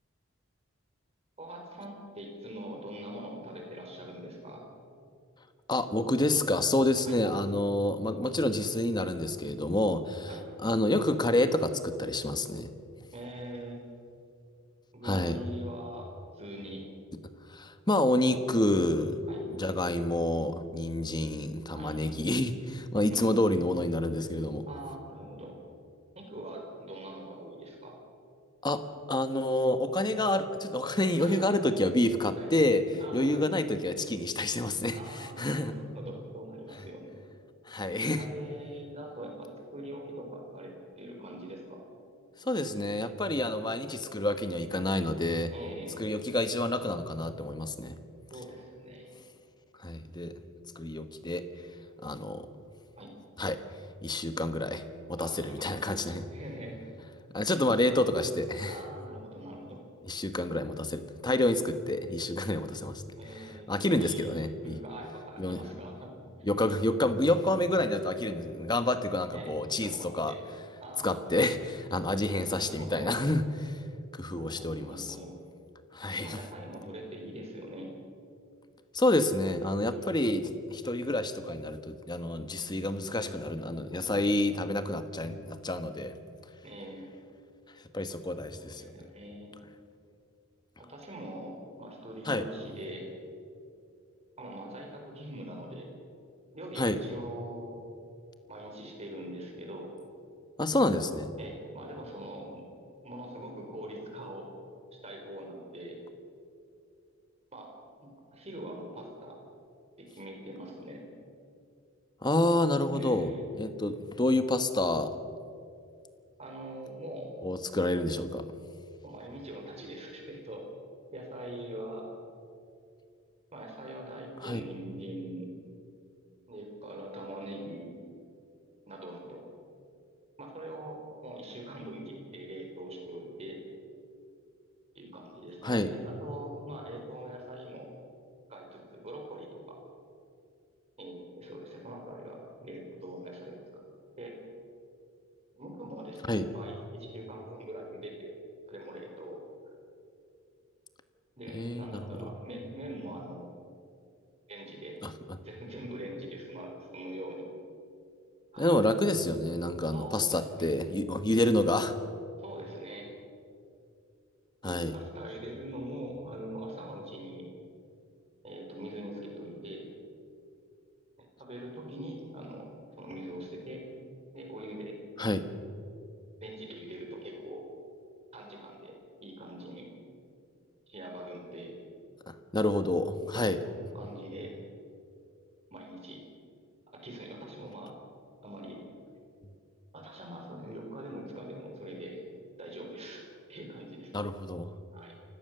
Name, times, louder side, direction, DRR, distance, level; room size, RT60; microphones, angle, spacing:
voice 1, 1.4-4.6 7.1-7.2 10.3-10.4 13.1-13.8 14.9-16.1 16.3-16.9 19.3-19.4 21.7-21.9 23.1-23.4 24.7-25.6 26.1-28.0 31.2-31.6 32.4-32.5 33.0-33.6 34.9-37.1 38.2-41.8 45.5-46.0 48.3-49.1 53.0-53.1 55.2-56.8 58.7-59.8 63.2-64.3 64.6-66.5 69.3-69.5 69.8-70.4 70.8-71.3 72.5-73.1 74.3-75.4 76.2-77.9 79.9-80.2 86.6-87.1 88.5-89.5 90.8-93.1 94.4-95.9 96.5-97.8 98.5-99.9 101.4-102.6 103.0-104.5 105.0-106.0 107.5-107.7 108.0-109.4 110.0-111.0 112.8-113.8 116.4-117.3 119.0-120.6 121.1-122.0 123.5-125.5 126.5-127.9 128.9-129.4 130.4-133.6 134.9-137.9 138.5-139.8 141.0-143.8 144.2-144.4 145.5-148.4 148.7-149.4 151.4-153.5 154.5-155.1 155.4-157.5 158.5-158.7 159.9-160.8 162.4-163.1 164.6-167.5 168.4-169.8 171.2-172.7 173.0-173.8 174.3-175.0 176.4-177.6 178.3-179.9 180.9-181.7 183.3-184.6 185.7-186.3 186.9-187.9 188.4-188.8 189.9-192.2 192.6-193.2 193.5-194.1 194.9-195.1, right 1 dB, 30° right, 1 dB, 4.8 m, -43 dB
voice 2, 5.7-10.3 10.6-12.7 15.0-15.4 17.5-19.2 19.5-24.6 28.6-28.8 29.1-32.8 33.1-35.0 35.4-35.7 37.7-38.3 42.4-45.5 46.0-47.9 49.8-50.3 50.7-51.4 52.0-52.5 53.4-53.6 54.0-54.8 55.1-56.2 57.3-58.8 60.1-63.0 63.3-64.8 65.4-65.6 66.4-70.3 71.0-73.8 74.2-75.1 75.9-76.4 78.9-86.1 87.9-88.9 92.3-92.4 96.8-97.0 100.6-101.3 112.2-113.3 113.6-115.1 117.4-118.4 124.4-124.6 135.6-135.9 146.3-146.5 151.5-152.3 155.0-155.1 158.6-161.9 164.6-164.9 175.2-175.4 182.3-183.6 194.1-194.7, left 1 dB, 20° left, 10 dB, 1.2 m, -28 dB
29.0 x 17.0 x 6.8 m, 2.5 s
head